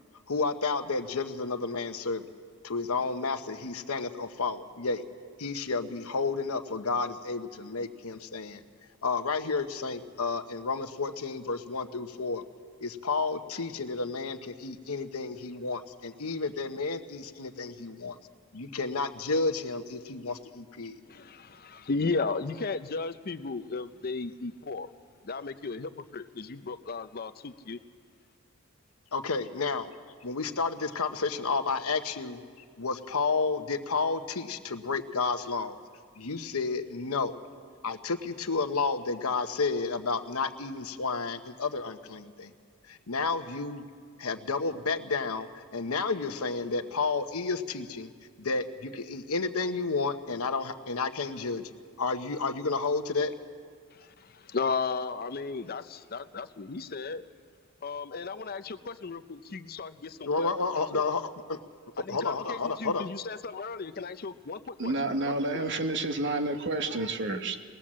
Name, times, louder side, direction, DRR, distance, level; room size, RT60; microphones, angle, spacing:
voice 1, 0.3-2.3 2.6-5.0 5.4-8.6 9.0-12.4 12.8-18.2 18.5-21.0 29.1-29.9 30.2-32.4 32.8-35.8 36.2-37.3 37.8-42.5 42.9-43.8 44.2-48.1 48.4-51.6 52.0-53.3 60.3-61.6 62.1-63.1, left 4 dB, 75° left, 8 dB, 1.0 m, -31 dB
voice 2, 21.1-24.9 25.2-27.8 53.9-57.3 57.8-61.0 62.0-64.9 65.2-65.6, left 4 dB, 45° left, 11 dB, 0.6 m, -35 dB
voice 3, 64.8-67.6, right 2 dB, 55° right, 7 dB, 1.2 m, -29 dB
21.0 x 19.0 x 7.5 m, 2.1 s
head